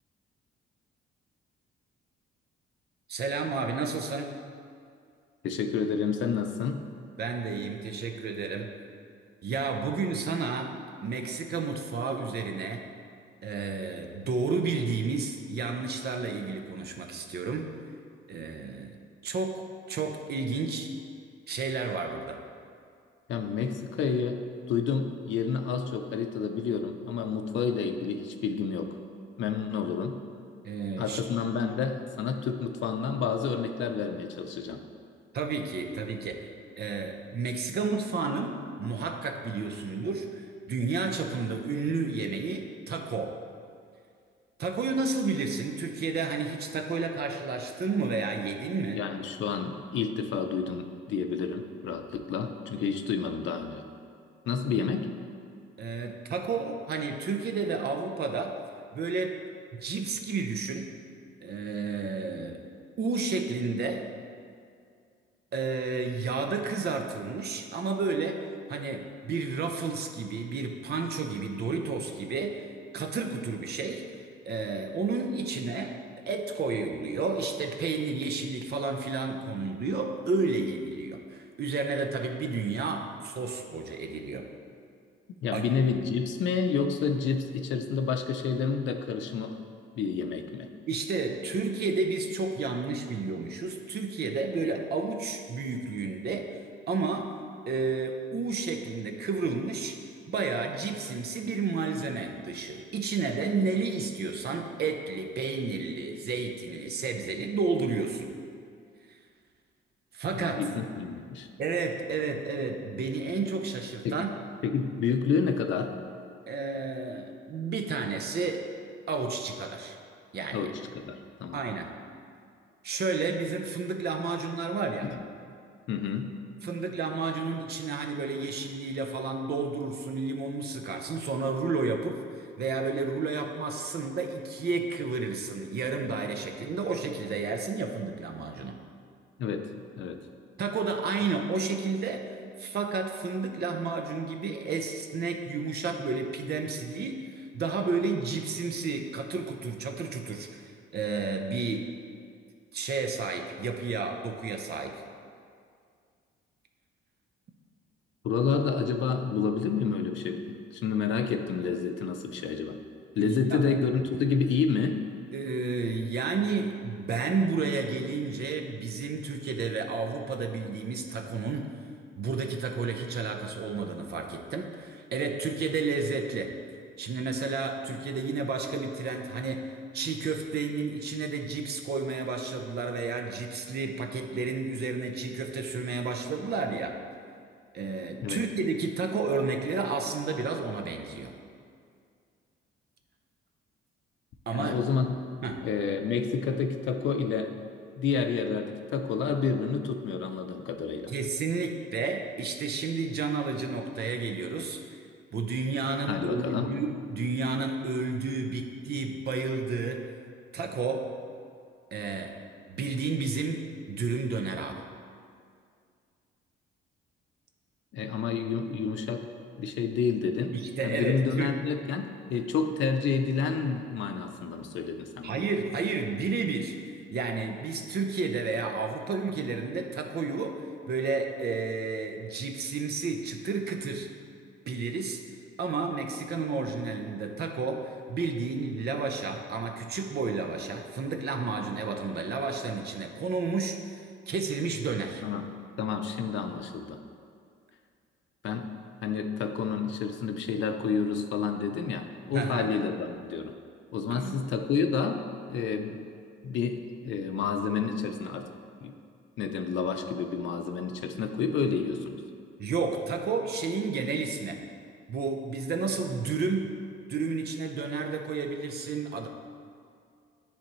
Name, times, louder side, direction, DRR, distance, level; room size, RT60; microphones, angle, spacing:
voice 1, 3.1-4.4 7.2-8.7 9.4-12.8 13.4-17.7 18.3-18.9 19.2-20.9 21.5-22.4 30.6-31.2 35.3-36.5 36.8-43.3 44.6-49.0 55.8-58.6 58.9-59.4 59.7-60.9 61.4-62.6 63.0-64.0 65.5-84.5 85.5-85.7 90.9-96.6 96.9-97.3 97.7-100.0 100.3-108.3 109.1-109.2 110.1-110.6 111.6-114.3 116.5-118.7 119.1-120.0 120.3-120.6 121.5-121.9 122.8-125.1 126.6-138.8 140.6-151.9 152.7-155.0 163.2-163.6 165.3-171.8 172.2-176.5 177.0-187.0 187.7-191.3 194.5-194.7 195.4-195.6 201.1-204.8 205.3-210.1 210.5-211.1 211.9-212.3 212.7-214.8 220.5-221.6 225.2-226.8 227.1-234.1 234.7-235.2 235.6-245.2 252.3-252.7 254.1-254.4 262.6-264.6 265.1-266.7 267.1-269.3, right 4 dB, 55° right, 5 dB, 0.6 m, -31 dB
voice 2, 5.4-6.8 23.3-24.4 24.7-28.9 29.4-30.2 31.0-34.8 48.9-53.8 54.5-55.1 85.4-89.6 90.0-90.7 110.3-111.5 114.0-114.2 114.6-115.9 120.5-121.6 125.0-125.2 125.9-126.3 139.4-139.7 140.0-140.2 158.2-162.8 163.2-165.0 188.2-188.4 194.5-195.1 195.6-197.6 198.0-201.1 206.1-206.7 217.9-219.3 219.6-220.5 220.8-225.4 245.2-245.5 245.8-247.1 248.4-248.7 249.0-253.5 253.9-255.2 255.5-256.0 256.4-258.5 258.8-258.9 259.4-262.2, left 6 dB, 75° left, 7 dB, 0.5 m, -29 dB
9.9 x 3.5 x 3.1 m, 2.2 s
cardioid pair, 90°, 20 cm